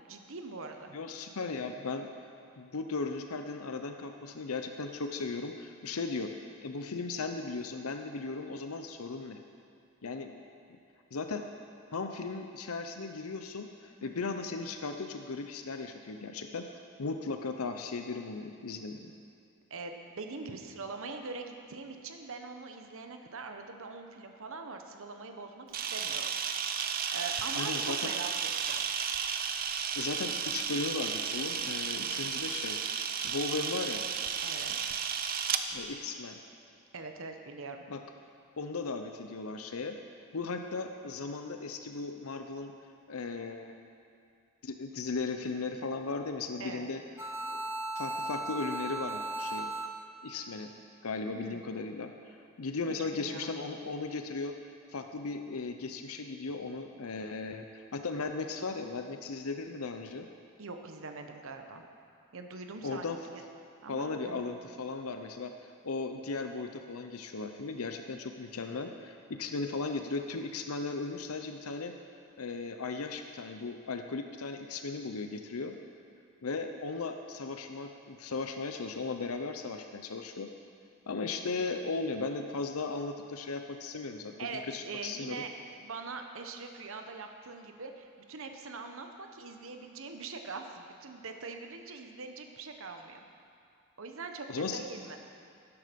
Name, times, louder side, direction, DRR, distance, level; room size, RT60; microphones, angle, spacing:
voice 1, 0.0-0.9 14.0-14.4 19.7-26.3 27.1-28.8 31.9-32.3 34.4-35.0 36.9-37.9 46.6-46.9 51.2-51.7 53.0-53.8 60.6-61.8 62.3-63.4 63.8-64.5 84.4-93.2 94.0-95.2, right 4 dB, 65° right, 5 dB, 1.0 m, -43 dB
voice 2, 0.9-2.1 2.6-6.3 6.6-9.4 10.0-10.4 11.1-11.4 11.9-16.6 17.0-19.1 27.5-28.0 29.9-32.8 33.2-34.0 35.7-36.4 37.9-38.0 38.6-40.0 40.3-42.7 43.1-43.8 44.6-47.0 47.5-47.6 47.9-49.7 50.2-50.7 51.0-52.1 52.6-54.5 54.9-60.3 62.8-63.2 63.9-65.5 65.8-71.9 72.4-75.8 76.4-80.5 81.1-84.3 84.7-85.4 94.5-94.8, left 4 dB, 75° left, 6 dB, 0.7 m, -36 dB
Camera, 25.7-35.6, right 7 dB, 45° right, 0.6 m, -33 dB
sound 1, 47.2-50.2, right 2 dB, 15° right, 1.0 m, -36 dB
13.0 x 10.5 x 5.2 m, 2.5 s
head